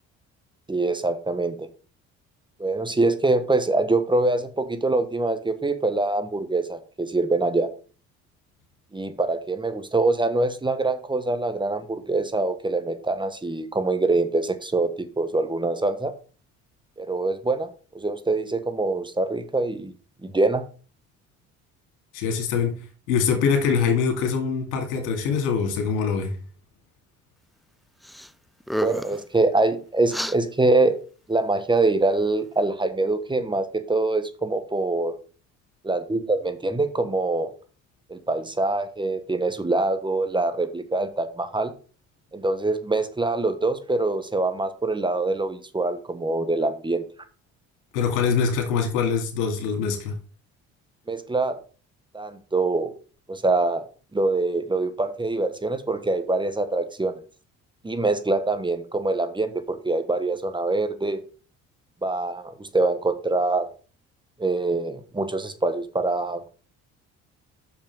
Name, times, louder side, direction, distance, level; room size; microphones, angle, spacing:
voice 1, 0.7-1.7 2.6-7.7 8.9-16.1 17.0-17.7 17.9-19.9 20.2-20.6 28.8-31.0 31.3-35.2 35.8-37.5 38.1-41.7 42.3-47.0 51.1-51.6 52.1-52.9 53.3-53.8 54.1-57.2 57.8-61.2 62.0-63.7 64.4-66.5, right 2 dB, 15° right, 1.3 m, -24 dB
voice 2, 22.1-22.8 23.1-26.3 47.9-50.1, left 6 dB, 85° left, 2.5 m, -23 dB
sound 1, 28.0-28.3 28.6-29.2 30.1-30.4, equal, ahead, 0.4 m, -30 dB
6.5 x 6.0 x 5.4 m
supercardioid pair, 75°, 30 cm